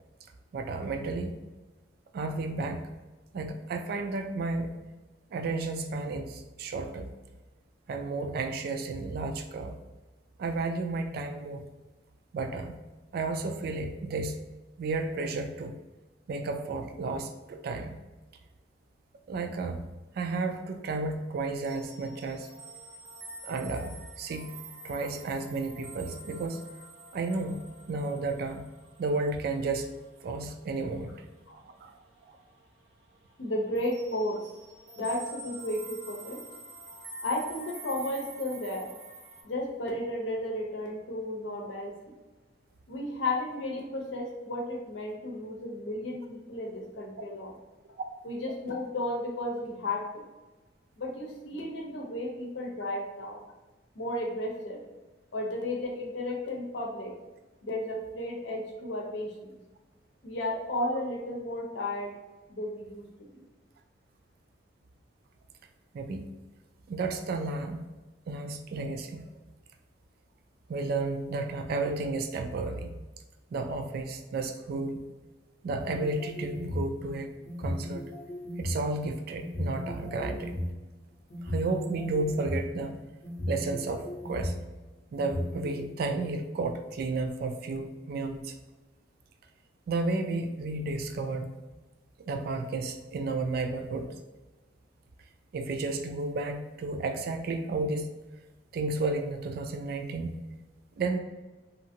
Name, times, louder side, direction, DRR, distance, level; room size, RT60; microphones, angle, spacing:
voice 1, 0.5-1.4 2.1-2.9 3.3-4.7 5.3-7.1 7.9-9.8 10.4-11.7 12.3-12.8 13.1-14.4 14.8-15.7 16.3-18.0 19.3-19.8 20.2-22.5 23.4-24.6 24.8-26.6 27.1-28.7 29.0-29.9 30.2-31.2 31.5-31.9 32.3-32.4 65.9-66.3 66.9-67.9 68.3-69.2 70.7-72.9 73.5-75.1 75.6-78.1 78.6-80.5 81.4-83.0 83.5-84.5 85.1-88.5 89.9-91.5 92.3-94.1 95.5-98.1 98.7-100.4 101.0-101.2, right 3 dB, 55° right, 6 dB, 0.3 m, -32 dB
sound 1, 21.6-32.1 32.3-32.7 33.0-39.4, right 3 dB, 80° right, 0.8 m, -47 dB
voice 2, 33.4-34.4 35.0-36.4 37.2-38.9 39.4-42.1 42.9-47.5 48.2-50.2 51.0-53.4 54.0-54.8 55.3-57.1 57.6-59.6 60.2-62.1 62.5-63.3, left 1 dB, 80° left, 0 dB, 0.6 m, -33 dB
sound 2, 75.8-76.9 77.5-78.8 79.4-80.7 81.3-82.7 83.2-84.6 85.1-85.8, left 1 dB, 35° left, 0.6 m, -35 dB
2.8 x 2.5 x 2.6 m, 1.2 s
head